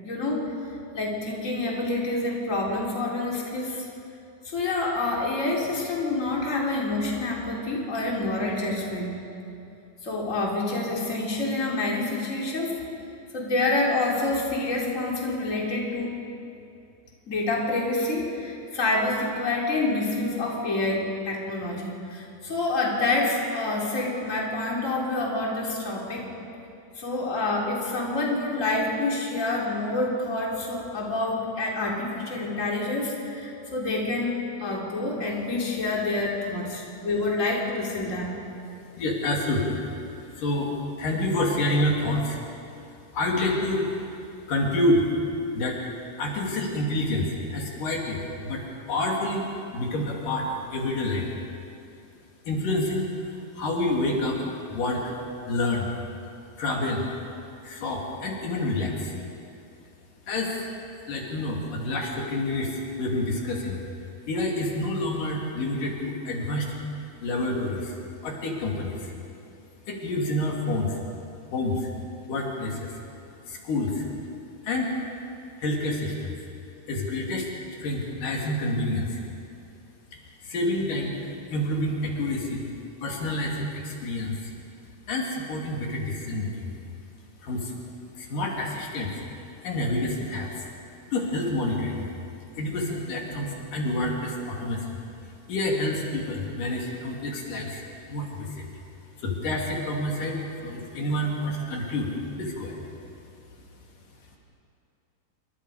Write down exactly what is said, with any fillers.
you know, like thinking abilities and problem solving skills. So yeah, uh, A I system do not have an emotion, empathy, or a moral judgment. So uh, which is essential in a many situations. So there are also serious concerns related to data privacy, cybersecurity, and misuse of A I technology. So uh, that's uh, set my point of view about this topic. So uh, if someone would like to share more thoughts about uh, artificial intelligence, so they can uh, go and please share their thoughts. We would like to listen them. Yes, absolutely. So, thank you for sharing your thoughts. I would like to conclude that artificial intelligence has quietly but powerfully become a part of everyday life, influencing how we wake up, work, learn, travel, shop, and even relax. As like you know, for the last fifteen minutes we have been discussing, A I is no longer limited to advanced laboratories or tech companies. It lives in our phones, homes, workplaces, schools, and healthcare systems. Its greatest strength lies in convenience, saving time, improving accuracy, personalizing experience, and supporting better decision making. From s- smart assistants and navigation apps to health monitoring, education platforms, and workplace automation, A I helps people manage complex lives more efficiently. So that's it from my side. So if anyone wants to conclude, please go ahead.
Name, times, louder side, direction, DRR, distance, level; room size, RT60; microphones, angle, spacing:
voice 1, 0.0-0.5 0.9-3.8 4.4-9.1 10.0-12.7 13.3-16.1 17.3-26.3 27.0-34.3 34.6-38.3, left 2 dB, 25° left, -2 dB, 3.6 m, -27 dB
voice 2, 38.9-39.8 40.4-40.7 41.0-42.4 42.7-42.8 43.1-43.9 44.5-45.1 45.5-45.8 46.2-48.6 48.9-49.5 49.7-51.3 52.5-54.4 54.7-55.1 55.5-55.9 56.6-57.1 57.6-59.1 60.3-60.7 61.1-63.8 64.3-66.7 67.2-68.0 68.2-69.1 69.9-71.0 71.5-71.9 72.3-72.9 73.5-74.1 74.6-74.9 75.6-76.4 76.9-77.5 77.8-79.2 80.4-82.6 83.0-84.5 85.1-86.8 87.4-87.8 88.2-89.2 89.6-90.7 91.1-92.1 92.6-97.8 98.1-98.7 99.2-102.1 102.4-102.9, left 1 dB, 90° left, -1 dB, 4.5 m, -28 dB
27.5 x 25.0 x 5.0 m, 2.6 s
omnidirectional pair, 3.7 m